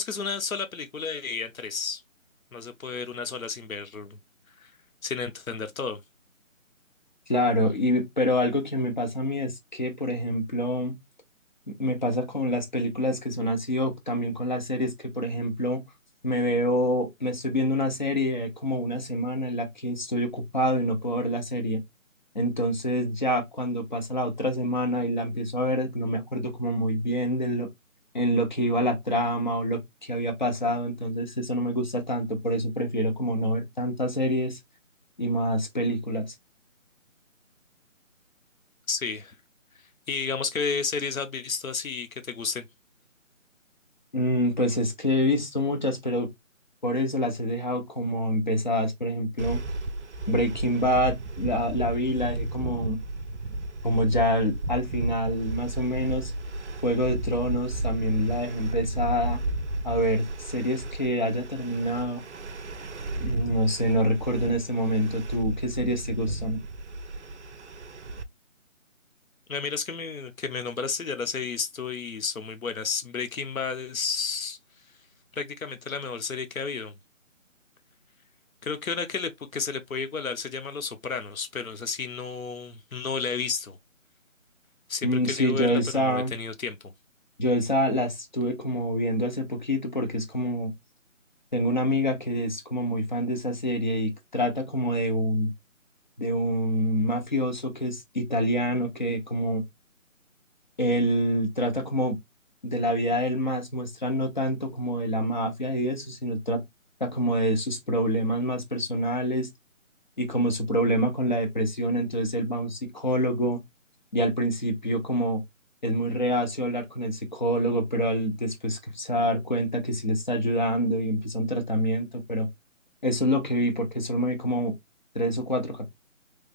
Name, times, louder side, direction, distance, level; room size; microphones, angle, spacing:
voice 1, 0.0-2.0 2.5-4.2 4.6-4.7 5.0-6.0 38.9-39.4 40.1-42.7 69.5-74.6 75.3-76.9 78.6-83.8 84.9-86.8, left 5 dB, 90° left, 0.8 m, -32 dB
voice 2, 7.3-10.9 11.7-15.8 16.2-21.8 22.3-27.7 28.1-34.6 35.2-36.3 44.1-46.3 46.8-49.6 50.3-53.0 53.8-56.3 56.8-59.4 59.8-62.2 63.2-66.6 85.0-86.3 87.4-90.7 91.5-95.5 96.2-99.6 100.8-102.2 102.6-106.6 107.0-109.5 110.2-113.6 114.1-115.4 115.8-122.5 123.0-124.7 125.1-125.9, equal, 35° left, 0.8 m, -26 dB
sound 1, 49.4-68.2, right 2 dB, 60° right, 0.5 m, -34 dB
3.3 x 3.2 x 2.3 m
figure-of-eight pair, 165°, 40 cm